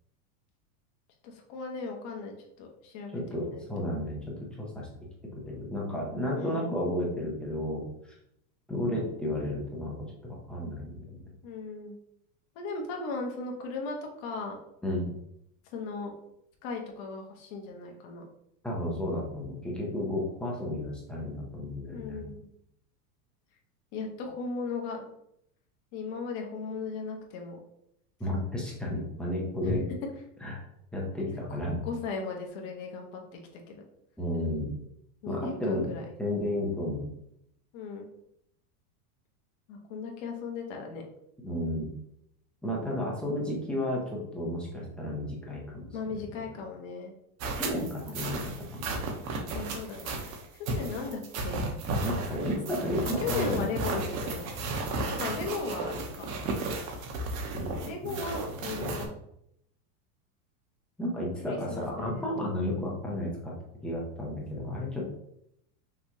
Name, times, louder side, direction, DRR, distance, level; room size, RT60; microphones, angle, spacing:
voice 1, 1.2-3.9 6.4-6.8 11.4-12.0 12.5-14.6 15.7-16.1 16.6-18.3 21.9-22.3 23.9-25.0 25.9-27.6 28.3-28.4 29.6-29.7 31.5-33.2 33.7-33.8 35.2-36.0 37.7-38.1 39.7-41.0 45.9-47.1 49.5-50.1 50.6-51.6 53.2-54.7 55.1-56.3 57.8-59.1 61.5-62.3, left 4 dB, 40° left, 1 dB, 1.0 m, -37 dB
voice 2, 3.1-4.9 5.5-7.8 8.7-11.2 14.8-15.1 18.6-22.3 28.2-29.8 30.4-30.6 30.9-31.8 34.2-34.7 35.3-37.1 41.4-41.9 42.6-46.2 47.6-49.1 52.0-53.7 57.5-57.8 58.0-58.2 58.5-59.0 61.0-63.5 63.8-65.1, left 1 dB, ahead, -4 dB, 0.5 m, -33 dB
sound 1, 47.4-59.1, right 2 dB, 65° right, 1.1 m, -34 dB
5.8 x 3.1 x 2.7 m, 0.77 s
supercardioid pair, 160°, 45 cm